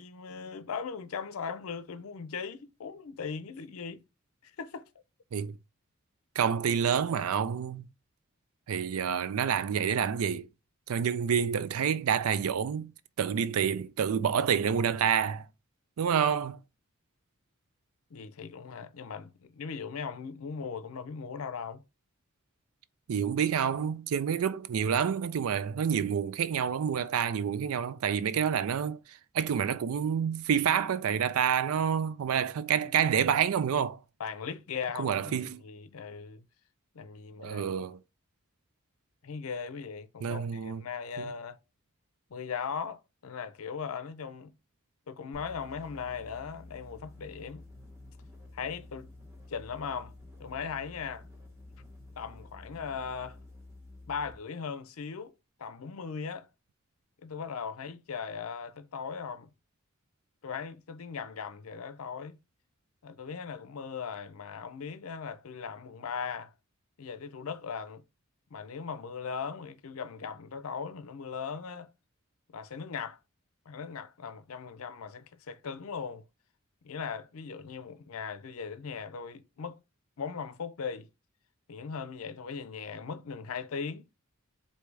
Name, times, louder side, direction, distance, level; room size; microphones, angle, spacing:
voice 1, 0.0-4.0 4.6-4.9 18.1-21.8 32.8-33.1 34.2-36.4 36.9-37.7 39.2-41.6 42.3-44.5 45.1-47.7 48.5-49.1 49.5-50.1 50.4-51.2 52.2-53.4 54.1-55.3 55.6-56.5 57.2-59.5 60.4-62.4 63.0-66.5 67.0-68.0 68.5-71.9 72.5-73.2 73.7-76.2 76.8-79.8 80.2-81.1 81.7-84.1, left 6 dB, 80° left, 0.5 m, -39 dB
voice 2, 6.4-7.8 8.7-10.5 10.9-12.9 13.2-15.5 16.0-16.6 23.1-29.0 29.3-34.0 35.0-35.6 37.4-38.0 40.2-40.8 41.2-41.3, right 7 dB, 80° right, 0.4 m, -28 dB
tension-arpeggio-loop, 45.3-54.5, left 2 dB, 15° right, 1.0 m, -50 dB
4.6 x 2.8 x 3.2 m
head